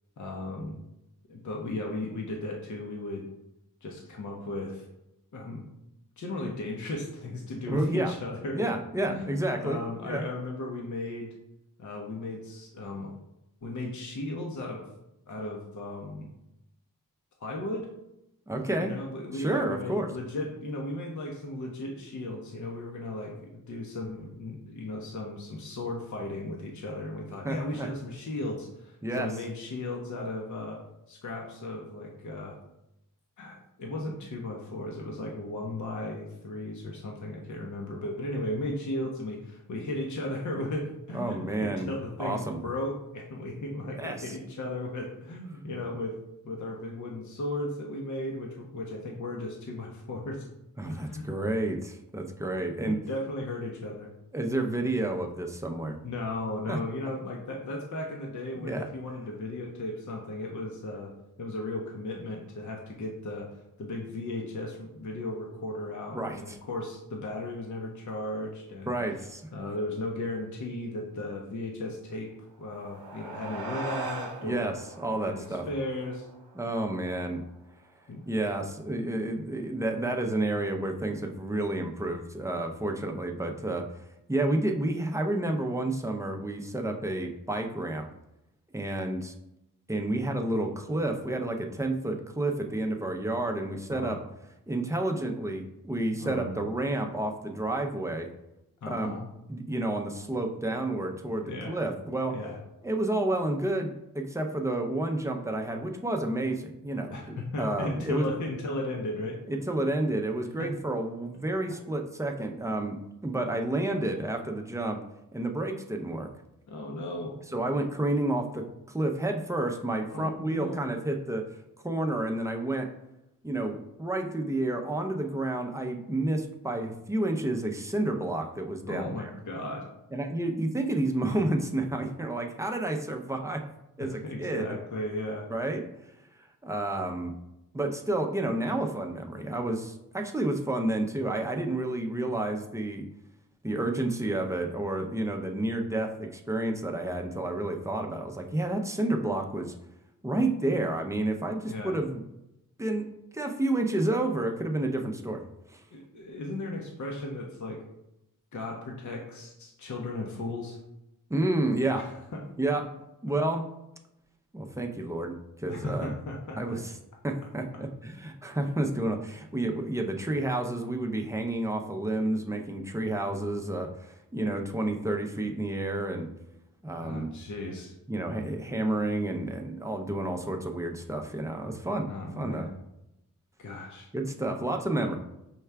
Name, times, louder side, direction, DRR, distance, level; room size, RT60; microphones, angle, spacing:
voice 1, 0.2-0.8 1.3-3.3 3.8-4.9 5.3-5.6 6.2-8.6 9.1-9.3 9.6-11.3 11.8-13.1 13.6-14.8 15.3-16.3 17.4-17.9 18.8-30.8 31.1-32.6 33.4-46.2 46.4-50.5 50.9-51.3 52.9-54.1 56.0-61.1 61.4-68.9 69.5-72.3 72.6-74.8 75.1-76.3 78.1-78.2 93.9-94.2 96.2-96.7 98.8-99.2 101.4-101.8 102.3-102.6 107.1-109.4 110.6-110.7 116.7-117.4 120.1-120.9 128.9-129.9 134.0-135.5 151.7-152.0 155.9-157.8 158.5-160.8 161.9-162.4 165.7-166.8 177.0-177.9 182.1-182.7 183.6-184.1, left 2 dB, 55° left, 0 dB, 0.7 m, -36 dB
voice 2, 7.7-8.1 8.5-10.2 18.5-18.9 19.3-20.1 27.4-27.9 29.0-29.3 41.1-41.9 42.2-42.6 43.9-44.3 50.8-53.0 54.3-56.0 56.7-56.8 58.6-58.9 66.1-66.6 68.9-69.4 74.4-75.7 76.6-77.4 78.3-83.9 84.3-88.1 88.7-89.4 89.9-94.2 94.7-98.3 98.9-99.1 99.5-102.4 102.8-108.3 109.5-115.0 115.3-116.3 117.5-121.5 121.8-122.9 123.4-129.3 130.1-133.7 134.0-134.8 135.5-135.9 136.6-137.4 137.7-143.1 143.6-149.7 150.2-152.2 152.8-153.1 153.3-155.8 161.3-162.1 162.6-162.8 163.2-163.6 164.5-166.1 166.6-166.9 167.2-176.3 176.8-177.3 178.1-182.1 182.4-182.7 184.1-185.1, right 1 dB, 10° right, 3 dB, 0.5 m, -30 dB
sound 1, 72.5-77.3, right 3 dB, 85° right, 0.8 m, -40 dB
5.6 x 2.3 x 3.3 m, 0.87 s
cardioid pair, 65°, 35 cm